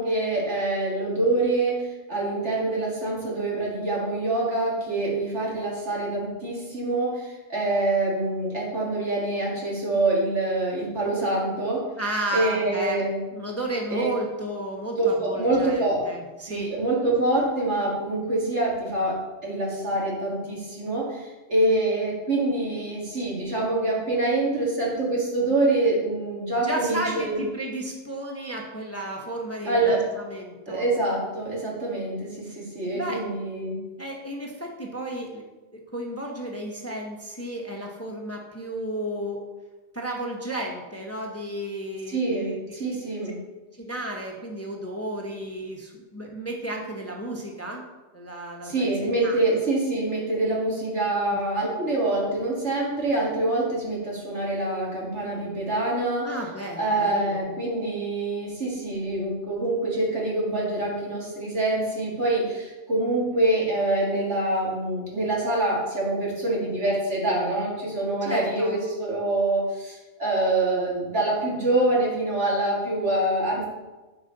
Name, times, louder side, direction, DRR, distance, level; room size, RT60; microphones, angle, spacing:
voice 1, 0.0-11.9 12.3-13.2 13.9-14.1 15.0-16.1 16.5-27.4 29.6-30.1 30.7-33.8 42.1-43.3 48.6-56.3 56.8-73.7, right 2 dB, 75° right, -5 dB, 2.6 m, -25 dB
voice 2, 12.0-16.7 26.6-30.8 32.5-32.6 32.9-33.2 34.0-35.4 35.7-39.4 39.9-42.8 43.8-47.8 48.1-49.4 51.3-51.4 56.2-57.5 68.2-68.8, right 1 dB, 15° left, 0 dB, 0.8 m, -33 dB
10.5 x 5.0 x 3.9 m, 1.1 s
omnidirectional pair, 1.2 m